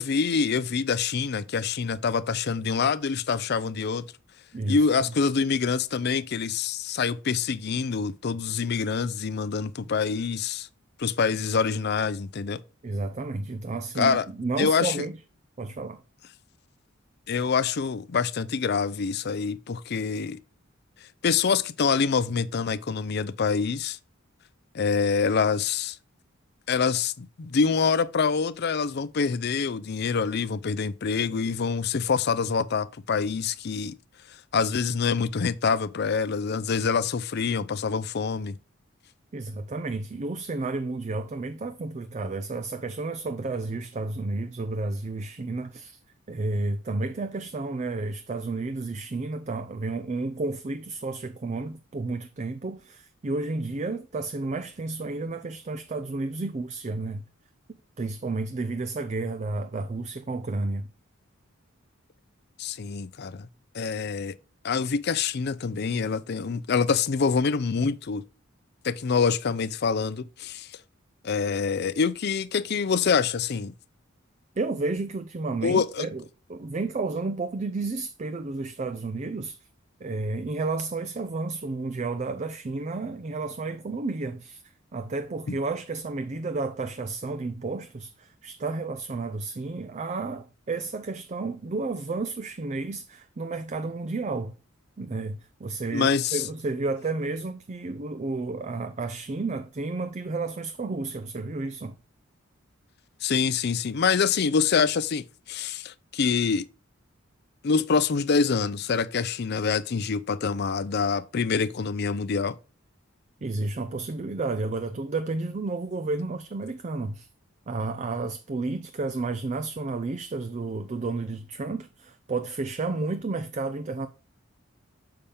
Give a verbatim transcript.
vi, eu vi da China, que a China estava taxando de um lado, eles taxavam de outro. E o- Isso. as coisas dos imigrantes também, que eles saiu perseguindo todos os imigrantes e mandando para o país, para os países originais, entendeu? Exatamente. Então, assim, Cara, não eu acho, somente. Pode falar. eu acho bastante grave isso aí, porque pessoas que estão ali movimentando a economia do país, eh, elas, elas de uma hora para outra, elas vão perder o dinheiro ali, vão perder o emprego e vão ser forçadas a voltar para o país que às vezes não é muito rentável para elas, às vezes elas sofriam, passavam fome. Exatamente. E o cenário mundial também está complicado. Essa, essa questão não é só Brasil, Estados Unidos, ou Brasil e China. É, também tem a questão, né? Estados Unidos e China tá, vem um, um conflito socioeconômico por muito tempo, e hoje em dia está sendo mais tenso ainda na questão Estados Unidos e Rússia, né? Principalmente devido a essa guerra da, da Rússia com a Ucrânia. Sim, cara. É, ah, eu vi que a China também, ela tem, um- ela está se desenvolvendo muito tecnologicamente falando. É, e o que, que é que você acha, assim? Eu vejo que ultimamente O- é, vem causando um pouco de desespero dos Estados Unidos é, em relação a esse avanço mundial da, da China em relação à economia. Até porque eu acho que essa medida da taxação de impostos está relacionado sim a essa questão do avanço chinês no mercado mundial, né? Você, você, mas, você viu até mesmo que o, o- a, a China tem mantido relações com a Rússia, você viu isso? sim, sim, sim. Mas, assim, você acha, assim, que nos próximos dez anos, será que a China vai atingir o patamar da primeira economia mundial? Existe uma possibilidade. Agora, tudo depende do novo governo norte-americano. A- As políticas mais nacionalistas do, do Donald Trump pode fechar muito o mercado internacional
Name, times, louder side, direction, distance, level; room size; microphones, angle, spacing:
voice 1, 0.0-4.0 4.7-10.7 11.0-12.6 14.0-14.3 14.6-15.0 17.3-20.4 21.2-24.0 24.7-26.0 26.7-34.0 34.5-38.6 62.6-63.5 63.7-64.4 64.6-68.2 68.8-70.7 71.2-73.7 75.6-76.1 85.5-85.6 95.9-96.4 103.2-106.6 107.6-112.6, left 5 dB, 50° left, 0.5 m, -26 dB
voice 2, 4.5-4.8 12.8-15.2 15.6-16.0 39.3-46.0 46.3-57.2 58.0-60.9 74.6-76.2 76.5-79.6 80.0-94.5 95.0-102.0 113.4-117.3 117.7-124.1, right 3 dB, 35° right, 0.4 m, -31 dB
6.9 x 5.7 x 3.4 m
head